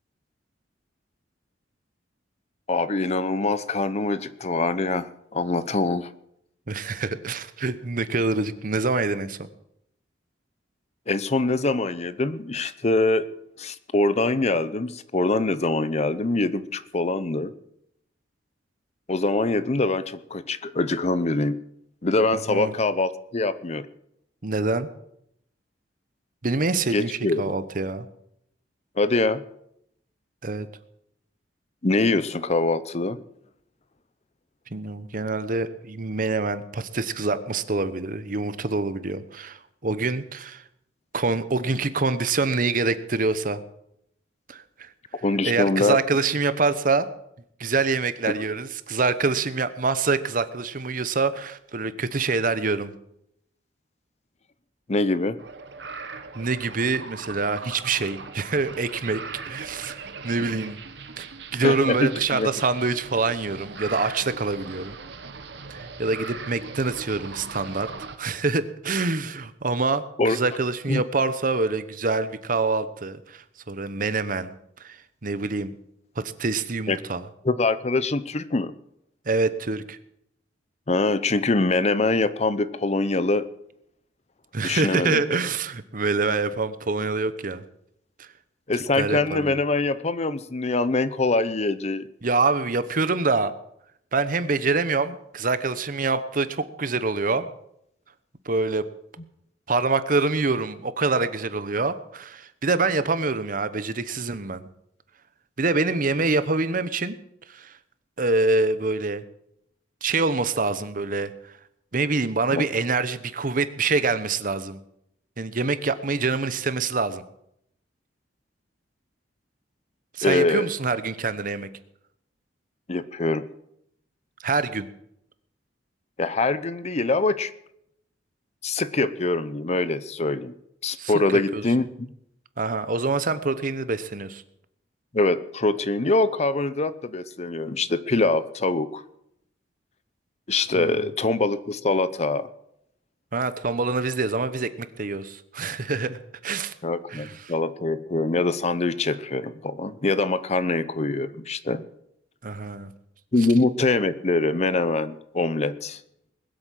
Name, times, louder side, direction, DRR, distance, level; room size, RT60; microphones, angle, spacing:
voice 1, 2.7-6.1 11.1-13.3 13.6-17.5 19.1-21.6 22.0-23.9 26.9-27.5 29.0-29.4 31.8-33.2 45.2-46.0 54.9-55.4 61.6-62.5 70.2-70.4 70.9-71.0 76.9-77.0 77.4-78.7 80.9-83.5 84.6-85.4 88.7-92.0 106.2-106.3 112.5-112.7 120.2-120.7 122.9-123.4 126.2-127.5 128.6-130.5 130.8-131.8 135.1-139.0 140.5-142.5 146.8-151.8 153.3-156.0, left 2 dB, 35° left, 15 dB, 0.7 m, -24 dB
voice 2, 6.7-9.4 22.3-22.7 24.4-24.9 26.4-28.1 30.4-30.7 34.7-40.6 41.1-43.6 44.5-44.9 45.4-47.1 47.6-52.9 56.4-60.8 61.2-64.9 65.7-67.9 68.2-74.5 74.8-75.7 76.2-77.2 79.3-80.0 84.5-87.6 88.2-88.3 89.0-89.5 92.2-93.5 94.1-97.5 98.4-98.9 99.7-104.7 105.6-107.2 107.5-107.7 108.2-109.2 110.0-111.3 111.9-114.8 115.4-117.2 120.1-121.7 124.4-124.9 131.0-131.6 132.6-134.4 140.8-141.1 143.3-146.7 147.1-147.5 152.4-152.9, right 3 dB, 45° right, 13 dB, 1.0 m, -25 dB
sound 1, 55.4-68.2, right 4 dB, 65° right, 1.3 m, -40 dB
20.5 x 8.3 x 7.6 m, 0.75 s
head